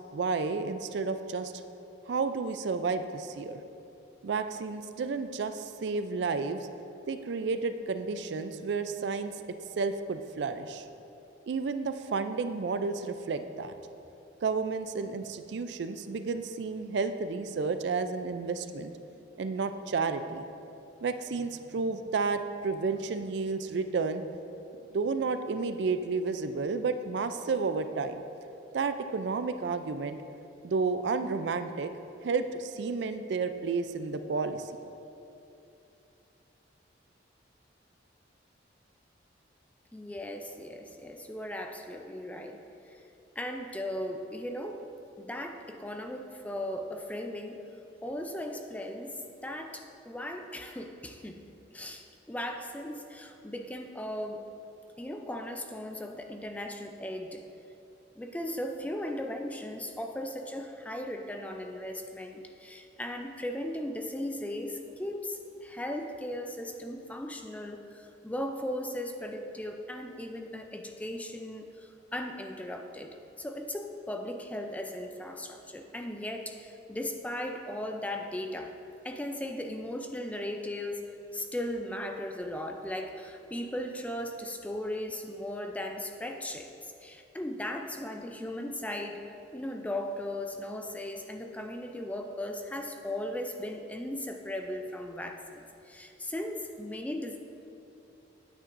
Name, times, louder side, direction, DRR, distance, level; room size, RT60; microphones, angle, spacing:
voice 1, 0.1-1.5 2.1-3.6 4.2-6.7 7.1-9.3 9.8-10.8 11.5-13.7 14.4-18.9 19.4-20.4 21.0-24.2 24.9-28.2 28.7-30.2 30.6-31.9 32.2-34.7, right 4 dB, 60° right, 9 dB, 0.4 m, -31 dB
voice 2, 39.9-43.0 43.4-44.8 45.2-47.6 48.0-49.1 49.4-51.4 51.7-54.5 55.0-57.4 58.2-78.7 79.0-81.0 81.3-89.2 89.5-97.4, left 1 dB, 10° left, 4 dB, 0.3 m, -37 dB
9.5 x 8.5 x 2.6 m, 2.8 s
head